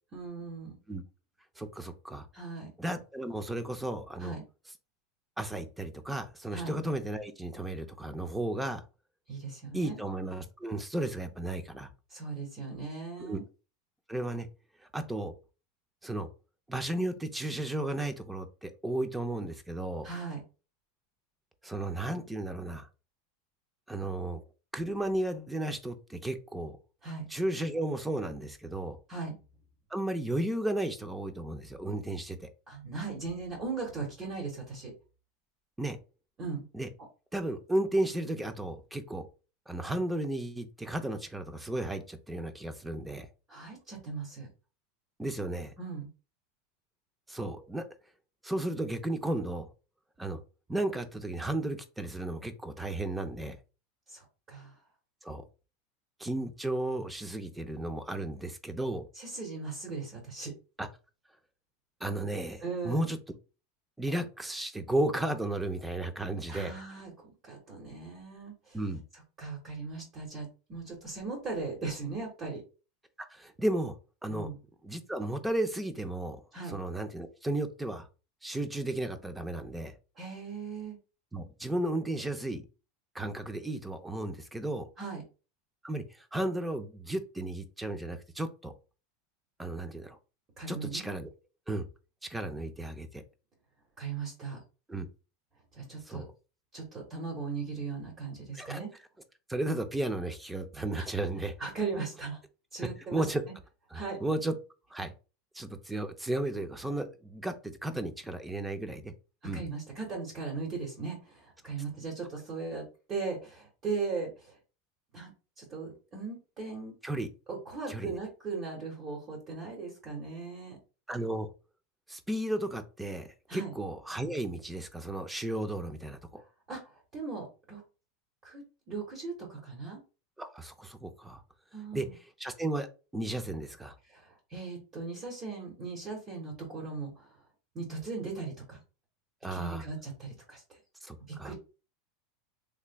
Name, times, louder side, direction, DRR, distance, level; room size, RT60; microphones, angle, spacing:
voice 1, 0.1-0.8 2.3-2.7 4.2-4.4 6.5-6.8 9.3-10.0 12.1-13.4 20.0-20.4 27.0-27.3 29.1-29.3 32.7-34.9 36.4-36.6 43.5-44.5 45.8-46.1 54.1-54.8 59.1-60.5 62.6-63.1 66.5-68.8 69.1-72.6 74.3-74.6 76.5-76.7 80.1-81.0 85.0-85.2 90.6-91.0 94.0-94.6 95.7-96.2 96.7-98.9 101.0-101.1 101.6-102.4 102.7-103.3 103.9-104.2 109.5-114.6 115.1-115.3 115.6-116.9 117.5-120.8 123.5-123.7 126.7-127.8 128.4-130.0 131.7-132.1 134.1-137.4 137.7-138.8 139.5-140.6 141.3-141.5, right 4 dB, 35° right, -3 dB, 1.3 m, -38 dB
voice 2, 1.6-2.3 2.8-4.4 5.4-8.8 9.7-11.9 13.2-13.4 14.1-14.5 14.9-15.3 16.0-16.3 16.7-20.1 21.6-22.9 23.9-24.4 24.7-26.8 27.3-29.0 29.9-32.5 35.8-36.0 36.7-36.9 37.3-39.3 39.7-43.3 45.2-45.7 47.3-47.8 48.4-49.7 50.2-50.4 50.7-53.6 55.2-55.4 56.2-59.1 60.8-60.9 62.0-63.2 64.0-66.7 68.7-69.0 73.3-73.9 74.2-74.5 74.8-76.4 76.7-78.1 78.4-79.9 81.3-82.6 83.1-84.9 85.8-88.7 89.6-90.2 90.7-91.3 91.7-91.9 92.2-93.2 94.9-95.1 96.1-96.3 98.5-98.8 99.5-101.5 102.8-103.4 103.9-104.5 104.9-105.1 105.5-109.1 109.4-109.6 117.0-117.3 117.9-118.1 121.1-121.5 122.1-126.4 130.4-131.4 131.9-132.1 132.4-132.9 133.1-133.9 139.4-139.8 141.0-141.5, right 1 dB, 5° right, 8 dB, 0.5 m, -34 dB
3.3 x 3.1 x 2.2 m, 0.32 s
supercardioid pair, 130°, 0 cm